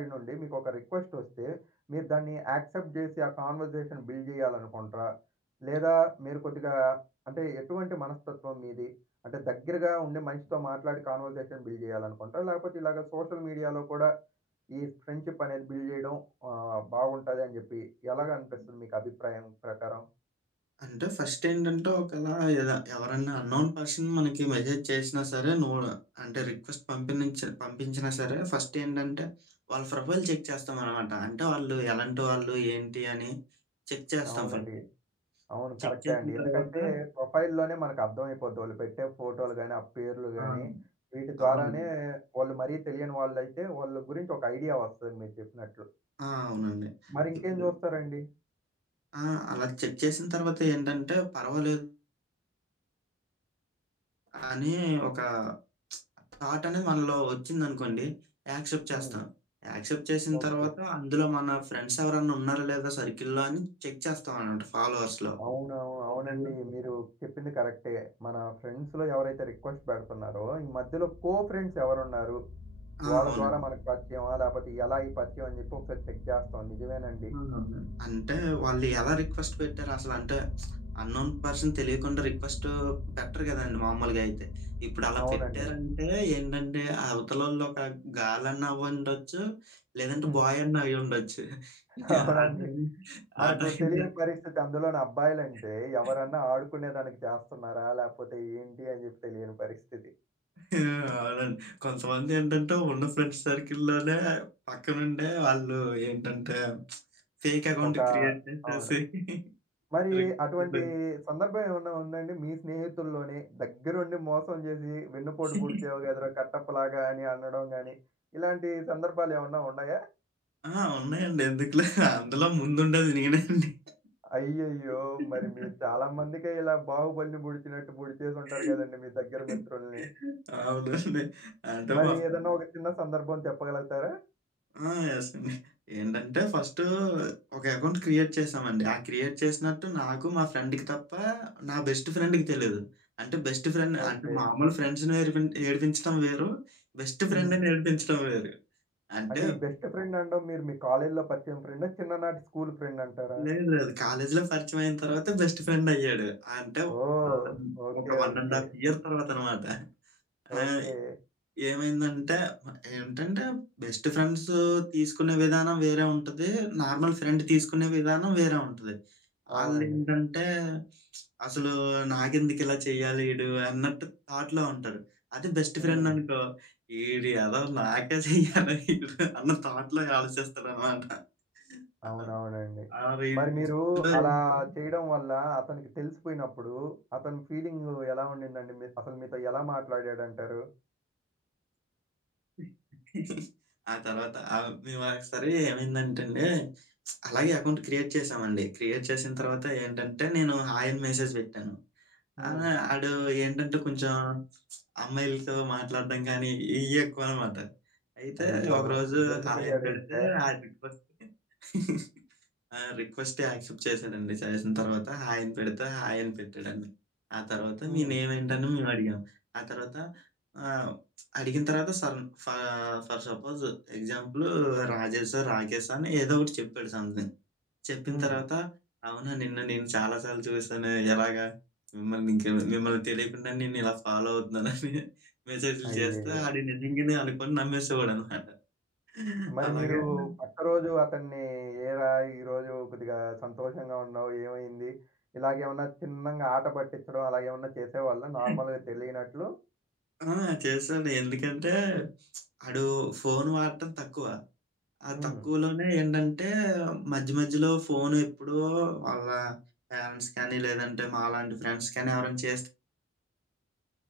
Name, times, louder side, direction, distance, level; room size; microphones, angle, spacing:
voice 1, 0.0-1.6 1.9-5.1 5.6-7.0 7.3-8.9 9.2-14.2 14.7-20.0 34.2-34.8 35.5-40.7 41.1-45.9 47.1-48.3 58.9-59.2 60.3-60.7 65.4-72.4 73.0-77.3 85.2-85.7 90.2-90.4 92.0-92.7 93.4-100.0 107.8-108.3 108.6-108.9 109.9-117.9 118.3-120.1 124.3-130.1 131.9-134.2 144.0-144.5 147.3-147.6 149.3-153.5 156.9-158.7 160.5-161.1 169.5-170.1 175.8-176.1 182.0-182.9 183.3-190.7 202.4-202.7 208.4-210.3 217.8-218.2 228.1-228.4 235.8-236.5 239.5-245.0 245.3-249.6 255.1-255.5, right 2 dB, 15° right, 0.8 m, -32 dB
voice 2, 20.8-29.3 29.7-33.4 33.9-34.6 35.8-37.0 40.4-40.8 41.4-41.8 46.2-46.9 47.6-47.7 49.1-51.9 54.3-55.5 55.9-56.0 56.4-58.1 58.5-59.3 59.6-65.4 66.1-66.5 73.0-73.5 77.3-80.7 80.9-84.3 84.8-85.2 85.5-91.8 92.1-94.1 100.7-107.0 107.4-109.4 110.1-110.2 110.7-110.8 115.5-115.8 120.6-123.7 125.2-125.7 128.5-128.8 129.5-129.6 129.9-132.2 134.7-135.6 135.9-142.9 143.2-146.6 146.9-148.5 149.1-149.5 153.4-156.9 157.2-159.8 160.5-160.9 161.6-168.9 169.5-170.8 171.1-174.0 174.3-175.0 175.3-176.5 176.9-181.2 181.7-182.3 182.9-183.4 184.0-184.4 192.6-192.7 193.1-193.5 193.9-196.7 197.1-201.8 202.4-204.4 205.0-207.7 208.2-210.5 210.8-210.9 211.6-212.1 212.7-216.9 217.3-219.2 219.5-220.1 220.5-220.9 221.3-227.3 227.8-228.7 229.0-231.5 231.9-235.0 235.5-238.4 239.1-240.3 248.4-248.6 250.2-252.1 252.6-254.4 255.0-259.6 259.9-262.7, equal, 60° right, 1.2 m, -30 dB
sound 1, 69.3-86.6, left 2 dB, 25° left, 1.6 m, -39 dB
5.2 x 3.2 x 2.3 m
head